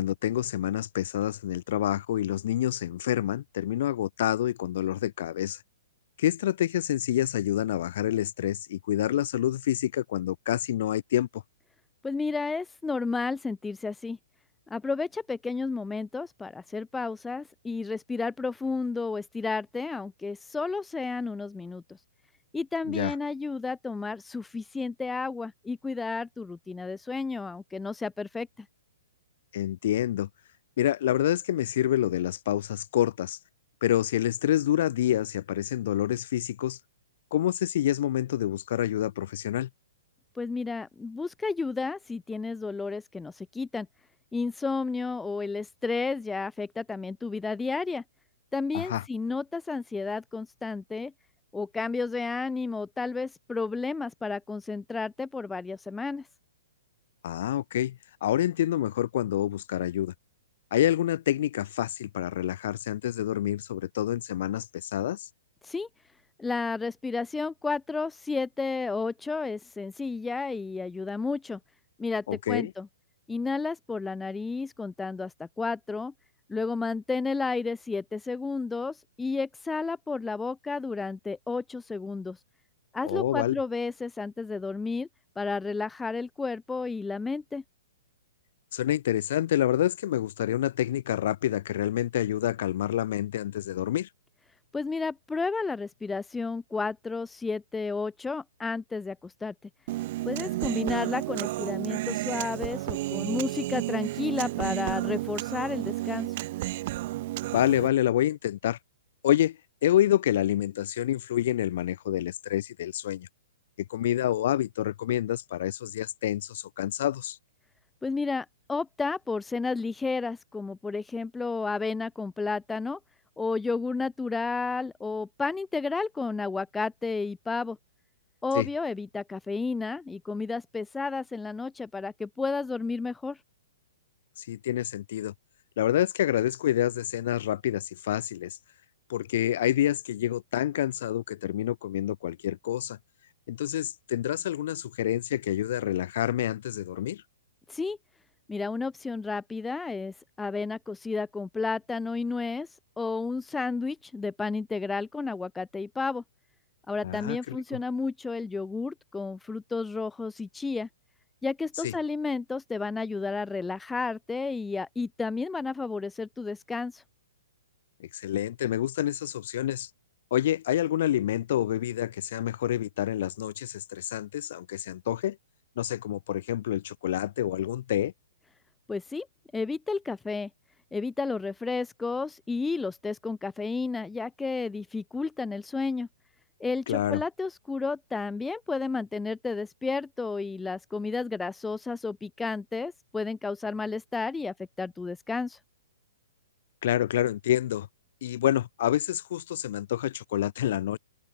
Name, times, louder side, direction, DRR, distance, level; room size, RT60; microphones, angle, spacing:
voice 1, 0.0-5.6 6.2-11.4 22.9-23.1 29.5-30.3 30.8-33.4 33.8-36.8 37.3-39.7 48.7-49.0 57.2-60.1 60.7-65.3 72.3-72.7 83.0-83.6 88.7-94.1 107.5-108.8 109.2-113.3 113.9-117.4 128.5-128.7 134.4-135.3 135.8-138.6 139.1-143.0 143.5-147.2 157.0-157.6 161.8-161.9 168.0-169.9 170.3-175.4 175.8-178.1 186.9-187.2 196.8-197.9 198.2-201.0, left 12 dB, 50° left, 2.3 m, -27 dB
voice 2, 12.0-14.2 14.7-21.8 22.5-28.5 40.3-43.9 44.3-48.0 48.5-51.1 51.5-56.3 65.6-65.9 66.4-71.6 72.0-72.9 73.3-76.1 76.5-82.4 82.9-85.1 85.4-87.6 94.7-99.5 100.2-106.3 118.0-123.0 123.4-127.8 128.4-133.4 147.7-148.0 148.5-152.7 153.0-156.2 156.9-160.9 161.4-167.0 178.9-179.3 179.5-180.5 180.9-186.1 186.6-195.6, left 4 dB, 10° left, 1.4 m, -32 dB
Human voice, 99.9-107.9, right 17 dB, 45° right, 3.0 m, -32 dB
open air
figure-of-eight pair, 115°, 0 cm